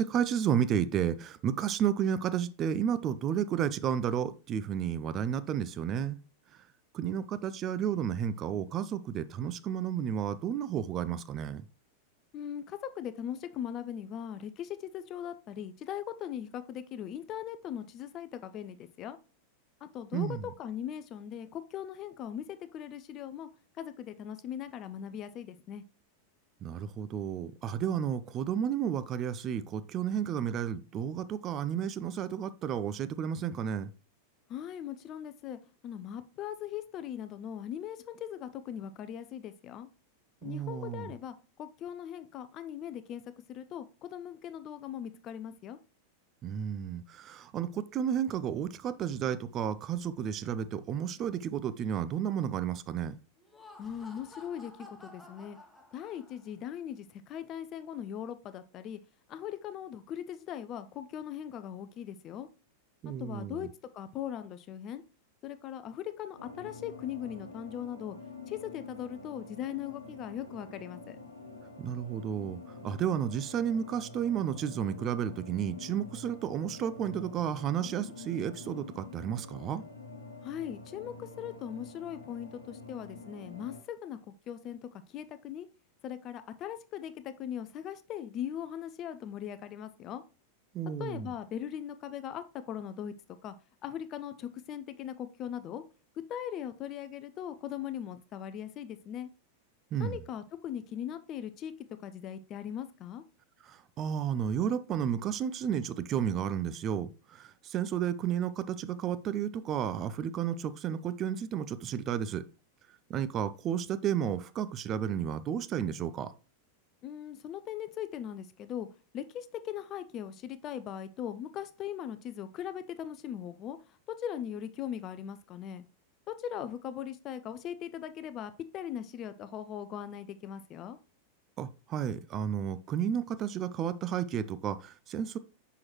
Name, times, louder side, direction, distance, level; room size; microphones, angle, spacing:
voice 1, 0.0-6.2 6.9-11.6 20.1-20.5 26.6-33.9 40.4-41.1 46.4-53.1 63.0-63.7 71.8-79.8 90.7-91.3 99.9-100.2 103.6-112.4 113.1-116.3 131.6-135.4, right 9 dB, 30° right, 0.5 m, -32 dB
voice 2, 12.3-19.2 19.8-20.3 20.6-23.5 23.8-25.8 34.5-35.6 35.8-39.9 40.4-43.2 43.5-45.8 53.8-55.6 55.9-59.0 59.3-62.5 63.1-63.7 63.9-65.0 65.4-68.2 68.5-71.2 80.4-84.2 84.5-85.7 86.0-90.2 91.0-93.1 93.4-93.5 93.8-95.8 96.3-99.3 100.0-101.7 102.0-103.2 117.0-118.9 119.1-123.8 124.2-125.8 126.3-131.0, left 10 dB, 35° left, 0.5 m, -39 dB
Laughter, 53.4-56.6, left 2 dB, 5° left, 1.3 m, -53 dB
sound 1, 66.4-83.8, left 3 dB, 90° left, 1.0 m, -47 dB
6.2 x 5.7 x 3.0 m
figure-of-eight pair, 90°, 0 cm